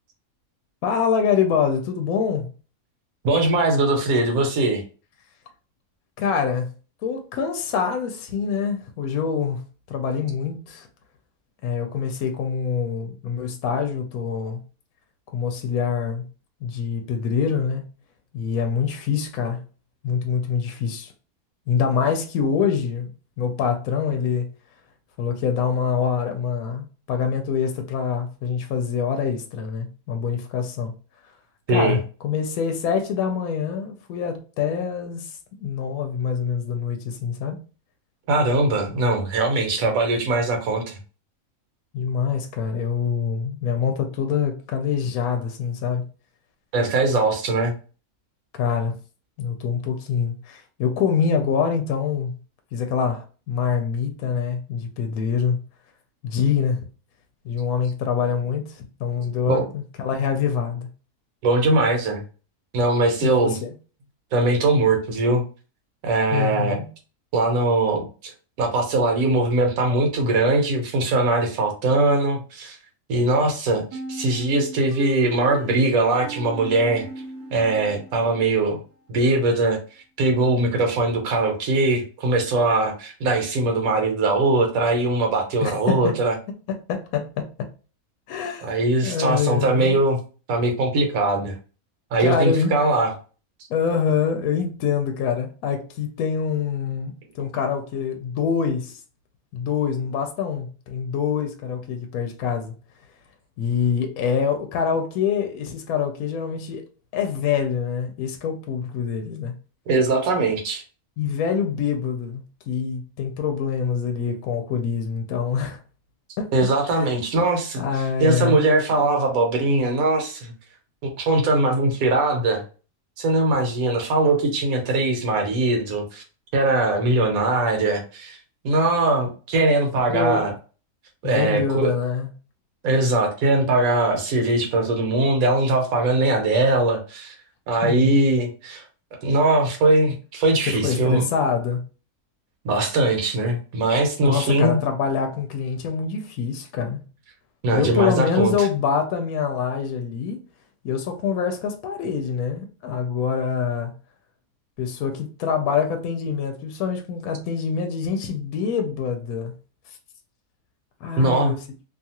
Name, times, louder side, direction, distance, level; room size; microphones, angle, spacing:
voice 1, 0.8-2.5 6.2-6.7 7.0-9.6 9.9-10.9 11.6-14.6 15.3-16.2 16.6-17.8 18.3-19.6 20.0-21.1 21.7-23.1 23.4-24.5 25.2-30.9 31.7-37.6 41.9-46.0 48.5-48.9 49.4-52.4 52.7-55.6 56.2-56.9 57.4-60.9 63.2-63.7 66.3-66.9 85.6-86.1 86.7-87.5 88.3-88.7 89.0-90.0 92.2-92.7 93.7-99.0 99.5-102.7 103.6-106.8 107.1-109.5 111.2-115.8 116.4-116.5 116.9-117.0 117.8-118.7 130.1-130.5 131.2-132.3 137.8-138.2 140.7-141.8 144.2-147.0 147.7-150.4 150.8-153.9 154.8-159.5 161.0-161.6, left 6 dB, 75° left, 1.0 m, -25 dB
voice 2, 3.2-4.8 31.7-32.0 38.3-41.0 46.7-47.7 59.5-59.7 61.4-62.2 62.7-63.5 64.3-65.4 66.0-66.8 67.3-68.3 68.6-72.8 73.1-77.1 77.5-78.8 79.1-79.8 80.2-86.3 88.6-90.2 90.5-91.6 92.1-93.1 109.9-110.8 116.5-117.8 118.2-120.5 121.0-122.6 123.2-126.2 126.5-128.4 128.6-130.5 131.2-131.9 132.8-137.3 137.7-138.8 139.2-141.2 142.6-144.8 147.6-148.7 161.2-161.5, right 2 dB, 70° right, 1.2 m, -21 dB
sound 1, 73.9-78.6, right 3 dB, 90° right, 1.1 m, -37 dB
2.7 x 2.4 x 2.8 m
omnidirectional pair, 1.5 m